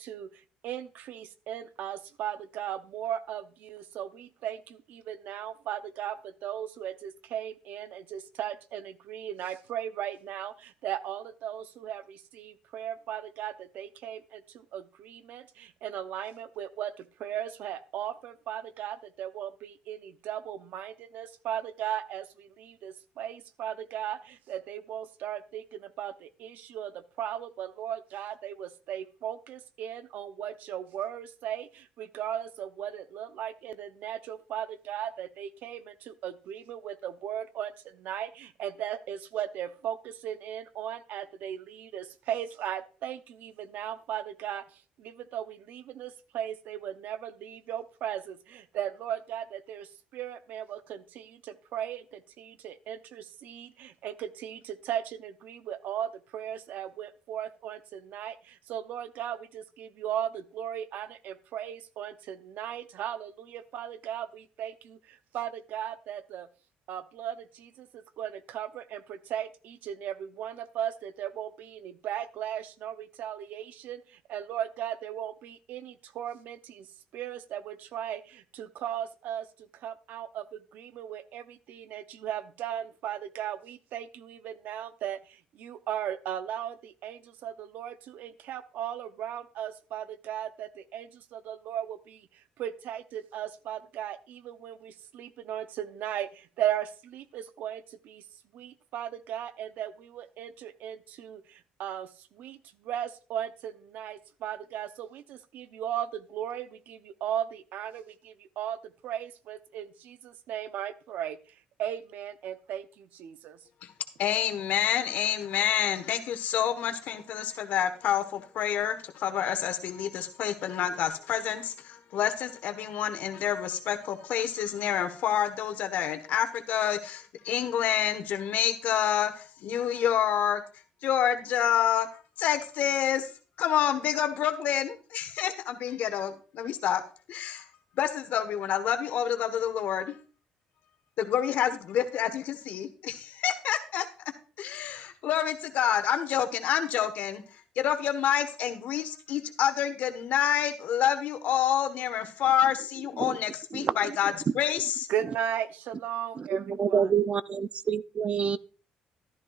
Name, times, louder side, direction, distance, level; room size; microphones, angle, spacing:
voice 1, 0.0-66.5 66.9-76.9 77.1-98.2 98.5-111.4 111.8-113.6 155.1-157.1, right 10 dB, 75° right, 0.7 m, -37 dB
voice 2, 114.2-130.6 131.0-132.1 132.4-133.3 133.6-137.0 137.3-137.7 138.0-140.2 141.2-144.1 144.6-147.4 147.8-155.1, left 9 dB, 70° left, 1.2 m, -28 dB
voice 3, 153.7-154.2 156.4-158.6, right 7 dB, 40° right, 0.4 m, -28 dB
12.5 x 11.0 x 2.4 m
cardioid pair, 85°, 3 cm